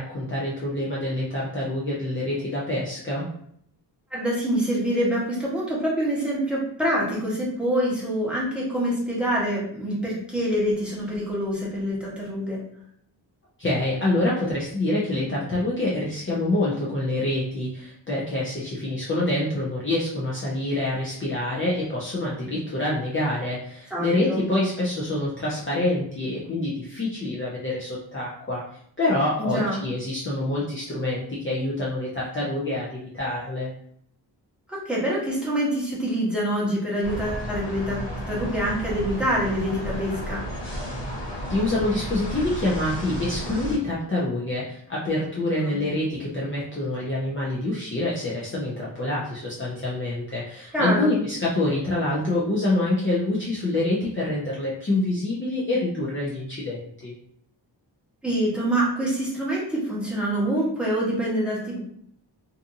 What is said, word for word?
Raccontare il problema delle tartarughe e delle reti da pesca? Guarda, sì, mi servirebbe a questo punto proprio un esempio pratico, se puoi, su anche come spiegare il perché le reti sono pericolose per le tartarughe. Ok, allora potresti dire che le tartarughe rischiano molto con le reti, perché se ci finiscono dentro non riescono a salire, a respirare e possono addirittura annegare. Le Esatto. reti poi spesso sono trasparenti e quindi difficili da vedere sott'acqua, però Già. oggi esistono molti strumenti che aiutano le tartarughe ad evitarle. Ok, però che strumenti si utilizzano oggi per aiutare le tartarughe anche ad evitare le reti da pesca? Si usano dispositivi chiamati escludi tartarughe, aperture nelle reti che permettono agli animali di uscire se restano intrappolati sostanzialmente. Alcuni Chiaro? pescatori, tra l'altro, usano anche luci sulle reti per renderle più visibili e ridurre gli incidenti. Capito, ma questi strumenti funzionano ovunque o dipende dal tipo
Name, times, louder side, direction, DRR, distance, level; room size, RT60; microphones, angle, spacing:
voice 1, 0.0-3.3 13.6-28.6 29.0-33.7 41.5-57.1, left 2 dB, 30° left, -6 dB, 0.5 m, -26 dB
voice 2, 4.1-12.6 23.9-24.4 29.4-29.8 34.7-38.0 38.3-40.4 45.6-45.8 50.7-51.1 58.2-61.8, equal, ahead, -6 dB, 0.9 m, -25 dB
sound 1, 37.0-43.8, equal, 85° left, 1.2 m, -32 dB
2.7 x 2.5 x 2.5 m, 0.68 s
wide cardioid pair, 135°, 43 cm